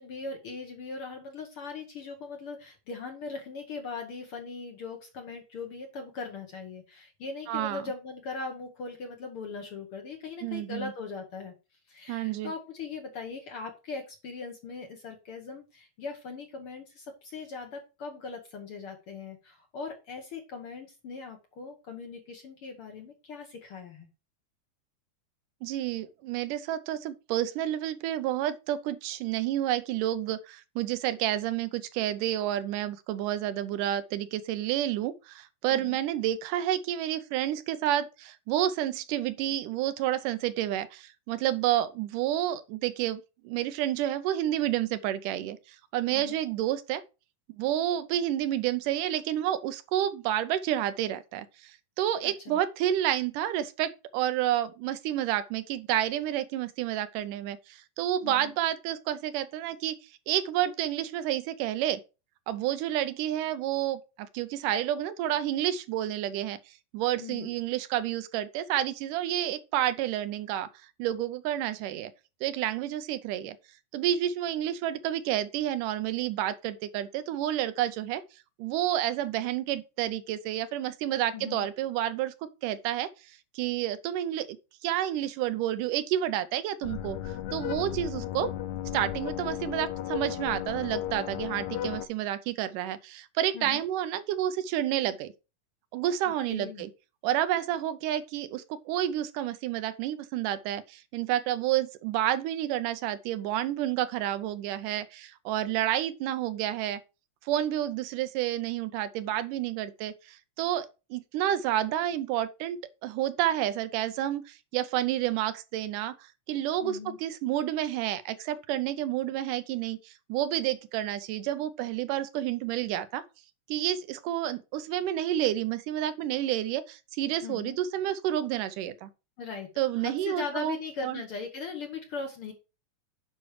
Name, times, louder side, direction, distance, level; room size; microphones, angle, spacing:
voice 1, 0.0-11.5 11.9-24.1 35.7-36.0 46.1-46.4 52.2-52.6 58.2-58.5 67.2-67.5 81.3-81.7 93.5-93.9 96.5-96.9 116.8-117.2 127.4-127.8 129.4-129.7 130.0-132.5, left 4 dB, 55° left, 1.7 m, -39 dB
voice 2, 7.5-7.8 10.4-10.9 12.1-12.5 25.6-47.0 47.6-60.0 60.3-62.0 62.5-66.6 66.9-70.7 71.0-72.1 72.4-73.6 73.9-78.2 78.6-82.3 82.6-83.1 83.6-84.6 84.8-88.5 88.9-95.3 95.9-96.9 97.2-107.0 107.5-116.2 116.5-123.2 123.7-129.1 129.8-130.8 131.0-131.2, right 12 dB, 80° right, 2.2 m, -30 dB
sound 1, 86.8-92.1, left 12 dB, 75° left, 1.9 m, -34 dB
10.0 x 5.4 x 4.8 m
omnidirectional pair, 3.8 m